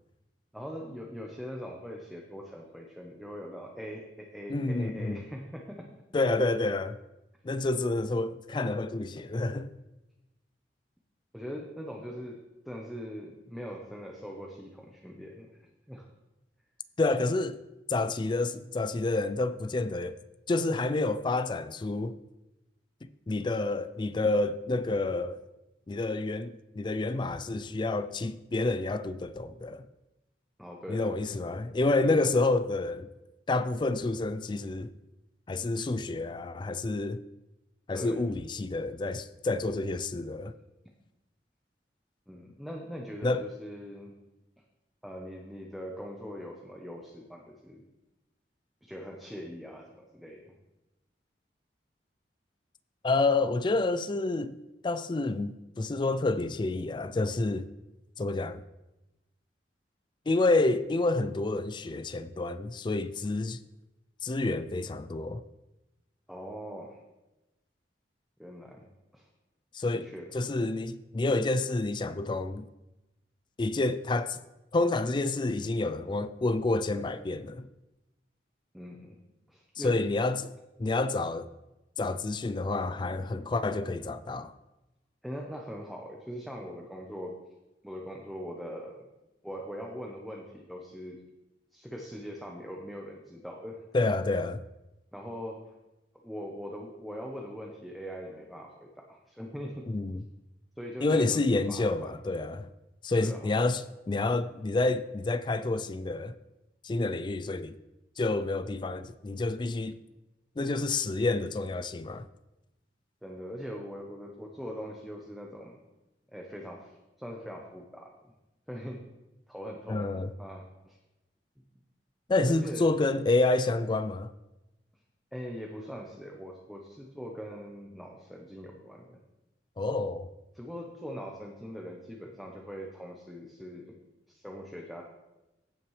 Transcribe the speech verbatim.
然后有有些那种会写多层回圈的，就会有那种 A A A 嗯 A 嗯 A 嗯，A。对啊对啊对啊，那这真的是会看了会吐血的。我觉得那种就是真的是没有真的受过系统训练的。对啊，可是早期的早期的人都不见得，就是还没有发展出你的你的那个你的源你的源码是需要其别人也要读得懂的，哦，对你懂我意对对，思吗？因为那个时候的人大部分出生其实还是数学啊，还是还是物对，理系的人在在做这些事的。嗯，那那你觉得就那是呃，你你的工作有什么优势吗？就是觉得很惬意啊，什么之类的。呃，我觉得是倒是不是说特别惬意啊，就是怎么讲？因为因为很多人学前端，所以资资源非常多，哦，原来所以的确，就是你你有一件事你想不通，一件他通常这件事已经有人问问过千百遍了，嗯，那所以你要你要找找资讯的话，还很快就可以找到。哎，那那很好哎，就是像我的工作，我的工作，我的我我要问的问题都是这个世界上没有没有人知道的，对啊，对啊，然后我我的我要问的问题，A I 也没办法回答，所以嗯。所以就因为你是变得有点研究嘛，麻烦。对啊，所以对啊，你要你要你在你在开拓新的新的领域，所以你就没有地方，你就必须，那就是实验的重要性嘛。真的，而且我我的我做的东西又是那种，哎，非常算是非常复杂的，所以头很痛嗯，啊。那你是而且做跟 A I 相关吗？哎，也不算是哎，我我是做跟脑神经有关的，哦，只不过做脑神经的人基本上就会同时是生物学家，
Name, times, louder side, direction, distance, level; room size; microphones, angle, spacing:
voice 1, 0.5-5.9 11.3-12.4 12.6-15.5 15.9-16.1 30.6-31.1 32.0-32.3 37.9-38.3 42.3-44.1 45.0-47.8 48.8-50.6 66.3-67.0 68.4-69.3 69.9-70.3 78.7-79.2 79.5-80.0 85.2-87.4 87.8-89.1 89.4-91.2 91.7-93.8 95.1-95.7 96.2-99.9 100.8-102.1 103.2-103.5 113.2-115.8 116.3-118.1 118.7-119.0 119.5-121.0 122.5-123.1 125.3-129.2 130.5-133.9 134.3-135.1, equal, ahead, 0.8 m, -41 dB
voice 2, 4.5-5.3 6.1-7.0 7.4-9.7 17.0-17.6 17.9-20.2 20.5-22.2 23.3-25.4 25.9-29.9 30.9-33.1 33.5-34.9 35.5-37.2 37.9-40.5 43.2-43.5 53.0-54.6 54.8-57.7 58.2-58.6 60.3-63.6 64.2-65.4 69.7-72.7 73.6-74.4 74.7-77.7 79.8-80.5 80.8-81.5 82.0-84.5 93.9-94.6 99.9-100.2 101.0-102.7 103.0-106.3 106.8-107.7 108.2-110.0 110.6-112.3 119.9-120.3 122.3-124.3 129.8-130.3, left 2 dB, 25° left, 0.3 m, -29 dB
16.0 x 5.8 x 3.2 m
head